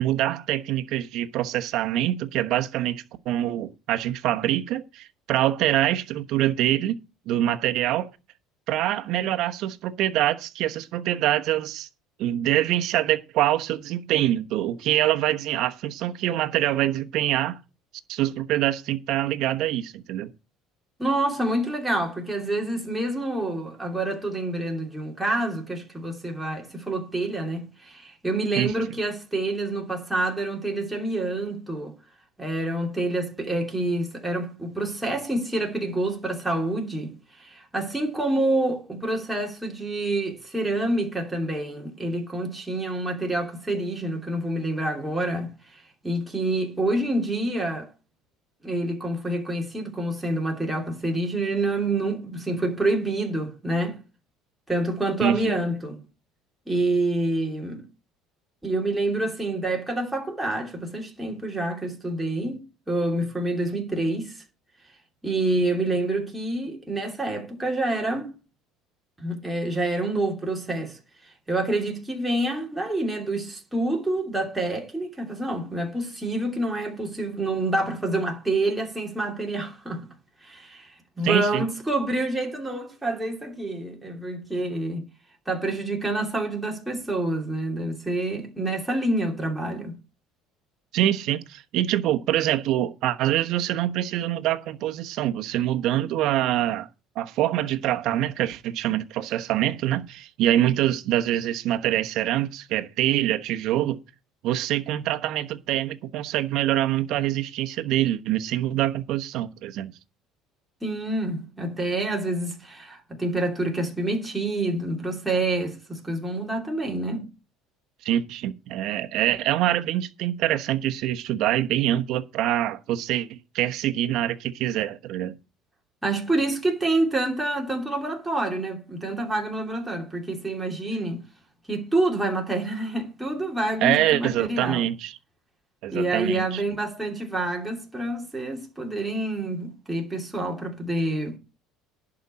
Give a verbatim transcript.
mudar técnicas de processamento, que é basicamente como a gente fabrica, para alterar a estrutura dele, do material, para melhorar suas propriedades, que essas propriedades elas devem se adequar ao seu desempenho. O que ela vai a função que o material vai desempenhar, suas propriedades têm que estar ligadas a isso, entendeu? Nossa, muito legal, porque às vezes, mesmo agora eu estou lembrando de um caso, que acho que você vai, você falou telha, né? Eu me lembro que as telhas no passado eram telhas de amianto, eram telhas é, que eram, o processo em si era perigoso para a saúde, assim como o processo de cerâmica também, ele continha um material cancerígeno, que eu não vou me lembrar agora, e que hoje em dia, ele como foi reconhecido como sendo material cancerígeno, ele não, não assim, foi proibido, né? Tanto quanto o amianto. E... E eu me lembro, assim, da época da faculdade, foi bastante tempo já que eu estudei, eu me formei em dois mil e três, e eu me lembro que nessa época já era, é, já era um novo processo. Eu acredito que venha daí, né, do estudo da técnica, assim, não, não é possível que não é possível, não dá para fazer uma telha sem esse material. Vamos sim, sim. descobrir um jeito novo de fazer isso aqui, é porque... Está prejudicando a saúde das pessoas, né? Deve ser nessa linha o trabalho. Sim, sim. E, tipo, por exemplo, às vezes você não precisa mudar a composição, você mudando a, a forma de tratamento, que a gente chama de processamento, né? E aí, muitas das vezes, esses materiais cerâmicos, que é telha, tijolo, você, com tratamento térmico, consegue melhorar muito a resistência dele, sem mudar a composição, por exemplo. Sim, até, às vezes... a temperatura que é submetido no processo, essas coisas vão mudar também, né? Sim, sim. É, é, é uma área bem interessante de se estudar e bem ampla para você quer seguir na área que quiser, tá ligado? Acho por isso que tem tanta, tanto laboratório, né? Tanta vaga no laboratório, porque você imagine que tudo vai matéria, né? Tudo vai algum É, tipo de material. exatamente. E aí abrem Exatamente. bastante vagas para vocês poderem ter pessoal para poder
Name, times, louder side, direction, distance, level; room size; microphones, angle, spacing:
voice 1, 0.0-7.0 7.3-8.1 8.7-11.9 12.2-17.6 18.1-20.3 28.6-28.7 55.2-55.6 81.2-81.7 90.9-96.9 97.2-104.0 104.4-109.9 118.0-125.3 133.8-135.2 135.8-136.6, right 13 dB, 55° right, 1.1 m, -25 dB
voice 2, 21.0-31.9 32.4-47.9 48.6-54.0 54.7-56.0 56.7-57.8 58.6-64.4 65.2-68.3 69.2-71.0 71.5-80.1 80.4-85.1 85.5-90.0 110.8-117.3 126.0-131.2 131.7-134.9 135.9-141.4, right 2 dB, 5° right, 2.8 m, -27 dB
11.0 x 5.1 x 8.5 m
cardioid pair, 155°, 0 cm